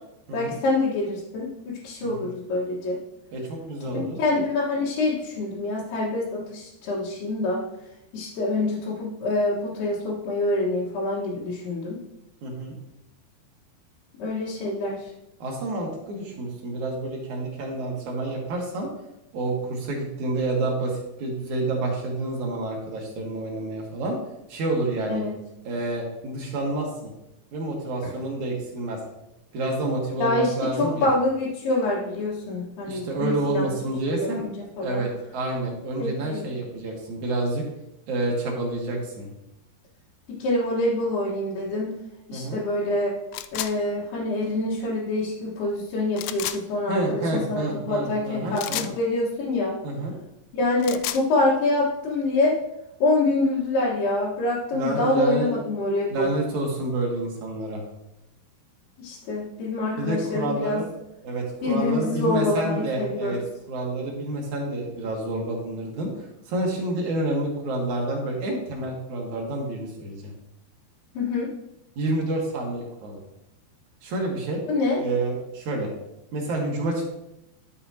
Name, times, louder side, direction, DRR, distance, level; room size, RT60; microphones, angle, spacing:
voice 1, 0.3-3.0 3.9-7.6 8.1-12.0 14.2-15.1 25.1-25.4 30.2-33.8 34.1-35.0 36.0-36.5 40.3-42.0 42.3-43.2 43.5-47.0 47.3-49.8 50.5-52.6 53.0-56.3 59.0-60.9 61.6-63.4 71.1-71.5 74.7-75.0, left 2 dB, 65° left, -8 dB, 3.3 m, -26 dB
voice 2, 3.3-4.2 12.4-12.8 15.4-18.9 19.3-24.2 24.5-25.2 25.6-27.1 27.5-29.0 29.5-31.1 32.8-34.4 34.8-37.6 38.1-39.3 42.3-42.6 46.9-48.9 49.8-50.1 54.7-55.6 56.1-57.8 60.0-60.9 61.2-63.4 63.7-70.3 72.0-73.2 74.0-74.6 75.0-75.9 76.3-77.1, right 2 dB, 60° right, -1 dB, 2.1 m, -28 dB
sound 1, 43.3-43.7 46.1-46.6 48.6-48.9 50.6-51.2, left 14 dB, 85° left, 2.8 m, -31 dB
11.5 x 6.8 x 2.8 m, 0.88 s
omnidirectional pair, 5.2 m